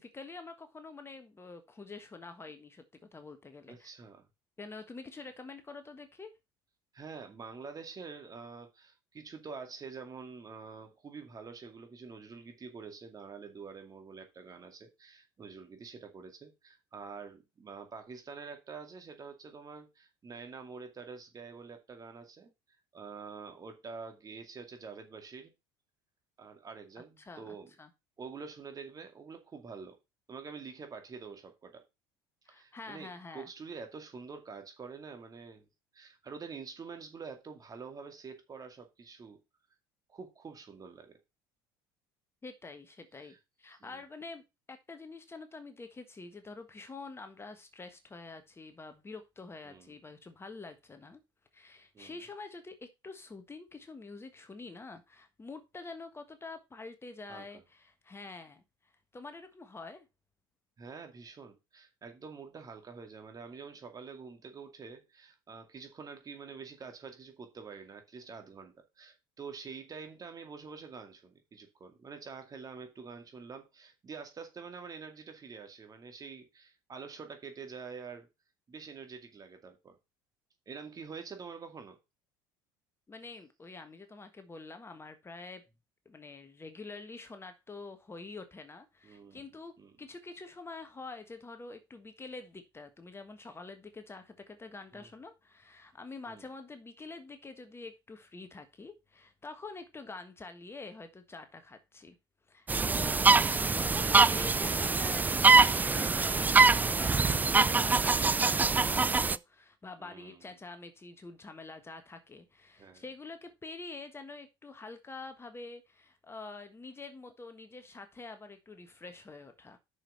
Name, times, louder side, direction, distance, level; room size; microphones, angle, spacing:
voice 1, 0.0-2.8 3.1-3.9 4.6-6.3 27.2-27.9 32.5-33.5 42.4-44.4 44.7-51.2 51.5-58.6 59.1-60.1 83.1-85.6 86.0-89.7 90.0-102.1 102.5-103.5 103.7-119.8, left 3 dB, 20° left, 1.5 m, -47 dB
voice 2, 3.7-4.3 6.9-22.5 22.9-25.5 26.4-27.7 28.2-30.0 30.3-31.8 32.5-35.7 35.9-39.4 40.1-41.2 43.2-43.4 43.8-44.0 49.6-49.9 51.9-52.2 57.3-57.4 60.8-78.3 78.7-80.0 80.7-82.0 89.0-89.5 89.8-89.9 94.9-95.1 96.3-96.4 110.0-110.4 112.8-113.0, right 5 dB, 30° right, 2.3 m, -47 dB
sound 1, 102.7-109.4, right 4 dB, 15° right, 0.3 m, -24 dB
6.4 x 6.3 x 5.5 m
hypercardioid pair, 70°, 11 cm